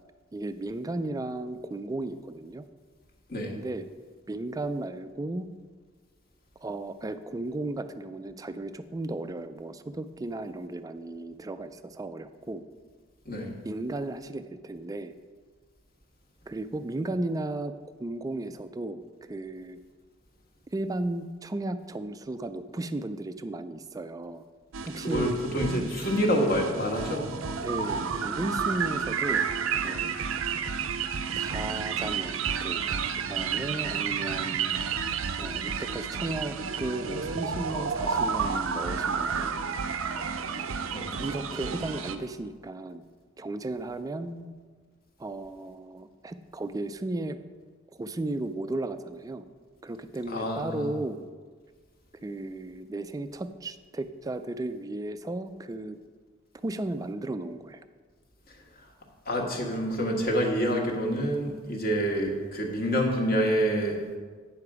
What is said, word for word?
이게 민간이랑 공공이 있거든요. 네. 근데 민간 말고 어, 공공 같은 경우는 자격이 조금 더 어려워요. 뭐 소득이나 이런 게 많이 들어가 있어서 어렵고 네. 민간을 하시게 될 텐데, 그리고 민간이나 공공에서도 그 일반 청약 점수가 높으신 분들이 좀 많이 있어요. 혹시 그걸 보통 이제 순위라고 말하죠? 네, 일 순위에서도 가장 그 다음에 아니면 이때까지 청약을 삼십 년, 사십 년 넣으신 분들 이렇게 해당이 안 되시니까 경쟁을 하면 어, 거기에 순위에 고순위로 못 올라가잖아요. 그렇기 때문에 아. 따로 그 내생 첫 주택자들을 위해서 그 포션을 만들어 놓은 거예요. 아, 지금 그러면 제가 이해하기로는 이제 그 민간 분야의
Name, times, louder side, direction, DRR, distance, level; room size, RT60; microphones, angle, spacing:
voice 1, 0.3-2.7 3.5-3.8 4.3-5.5 6.6-12.6 13.6-15.1 16.5-17.7 18.0-19.8 20.7-24.4 24.9-25.3 27.6-29.4 29.8-30.1 31.4-32.9 33.2-34.7 35.4-39.5 41.1-43.0 43.4-44.5 45.2-47.4 47.9-49.4 49.8-51.2 52.2-56.0 56.6-57.8, right 2 dB, 15° right, 10 dB, 0.3 m, -35 dB
sound 1, 24.7-42.1, right 6 dB, 75° right, 0.6 m, -31 dB
voice 2, 25.0-27.3 40.8-41.1 50.3-50.9 59.2-64.0, equal, 45° left, 0 dB, 1.4 m, -27 dB
8.7 x 6.7 x 4.8 m, 1.5 s
head